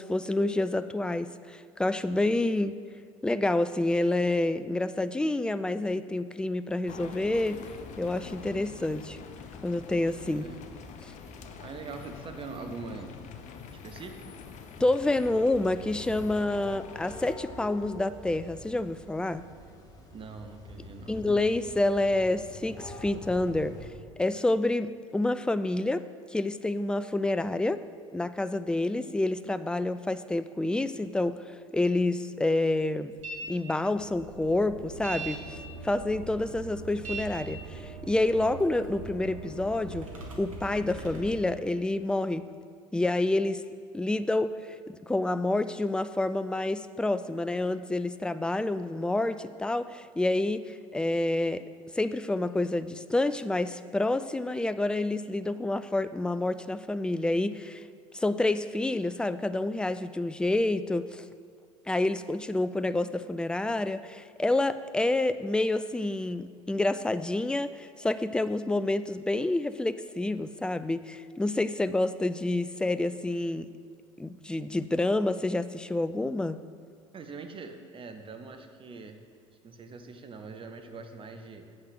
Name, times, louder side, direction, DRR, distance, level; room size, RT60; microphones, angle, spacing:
voice 1, 0.0-2.7 3.2-7.6 8.0-9.2 9.6-10.5 11.0-11.1 14.8-19.4 21.1-23.8 24.2-27.8 28.1-33.1 33.5-40.1 40.4-42.5 42.9-43.6 43.9-44.5 44.9-51.6 52.0-57.8 58.1-61.2 61.9-73.7 74.2-76.6, left 2 dB, 5° left, 13 dB, 0.3 m, -28 dB
sound 1, 6.9-17.4, left 7 dB, 45° left, 0.7 m, -45 dB
sound 2, 7.3-23.9, left 1 dB, 20° left, 1.5 m, -48 dB
voice 2, 10.3-10.7 11.6-13.2 13.6-14.3 20.1-21.3 77.1-79.2 79.6-81.7, right 4 dB, 30° right, 7 dB, 0.8 m, -43 dB
sound 3, 33.2-33.4 33.8-41.3, right 3 dB, 85° right, 1.1 m, -41 dB
7.5 x 6.2 x 6.1 m, 2.1 s
figure-of-eight pair, 60°, 17 cm